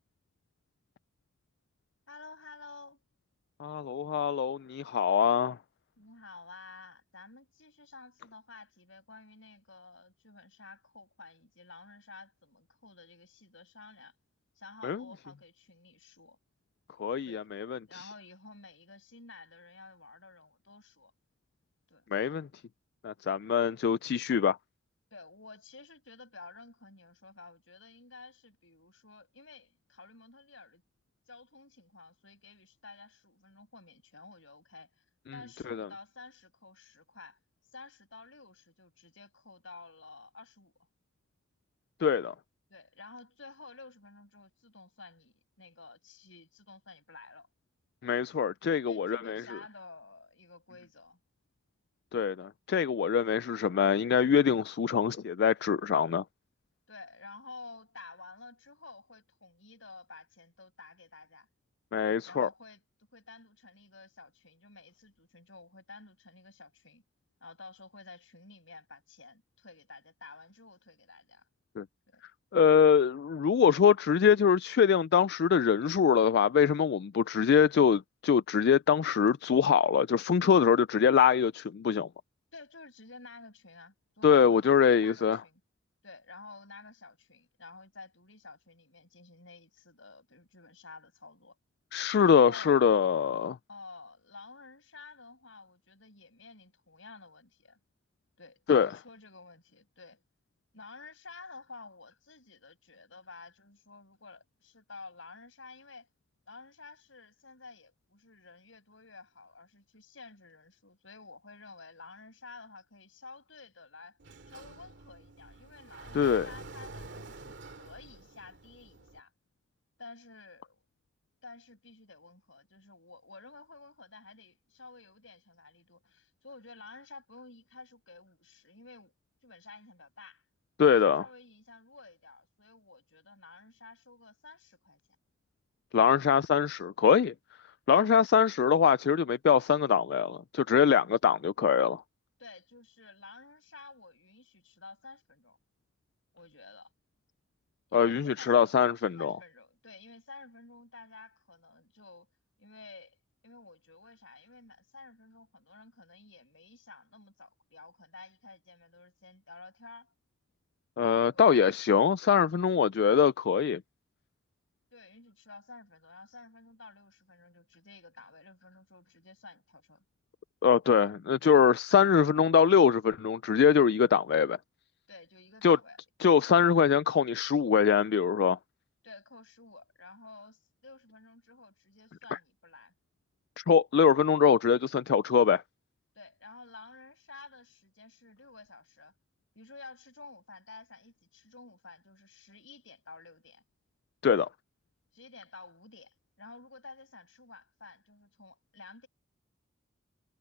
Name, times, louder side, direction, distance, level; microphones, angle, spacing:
voice 1, 2.1-3.0 6.0-14.1 14.6-16.4 17.2-17.5 17.9-21.1 21.9-22.0 25.1-30.8 31.3-35.0 35.3-37.4 37.7-40.7 42.7-47.5 48.8-51.2 56.9-61.5 62.0-62.8 63.1-67.0 67.4-71.4 72.1-72.2 82.5-85.6 86.0-91.6 92.2-92.8 93.7-97.8 98.4-100.2 100.7-106.1 106.5-114.2 114.5-119.3 120.0-120.9 121.4-129.1 129.4-130.4 130.8-135.0 137.9-138.1 142.4-145.6 146.3-146.9 147.9-148.5 149.2-152.3 152.6-153.2 153.4-160.1 161.3-161.6 164.9-170.0 175.1-176.0 179.0-182.9 186.1-189.1 189.5-193.6 195.1-199.1, left 3 dB, 80° left, 6.6 m, -51 dB
voice 2, 3.6-5.6 14.8-15.0 17.0-18.0 22.1-22.5 23.0-24.6 35.7-35.9 42.0-42.3 48.0-49.4 52.1-56.2 61.9-62.5 71.8-71.9 72.5-82.1 84.2-85.4 91.9-93.6 98.7-98.9 116.1-116.5 130.8-131.2 135.9-137.3 137.9-142.0 147.9-149.3 161.0-163.8 170.6-174.6 175.6-175.8 176.2-178.6 183.6-185.6 194.2-194.5, left 7 dB, 55° left, 0.3 m, -24 dB
Sliding door, 114.2-119.2, right 3 dB, 65° right, 2.4 m, -48 dB
head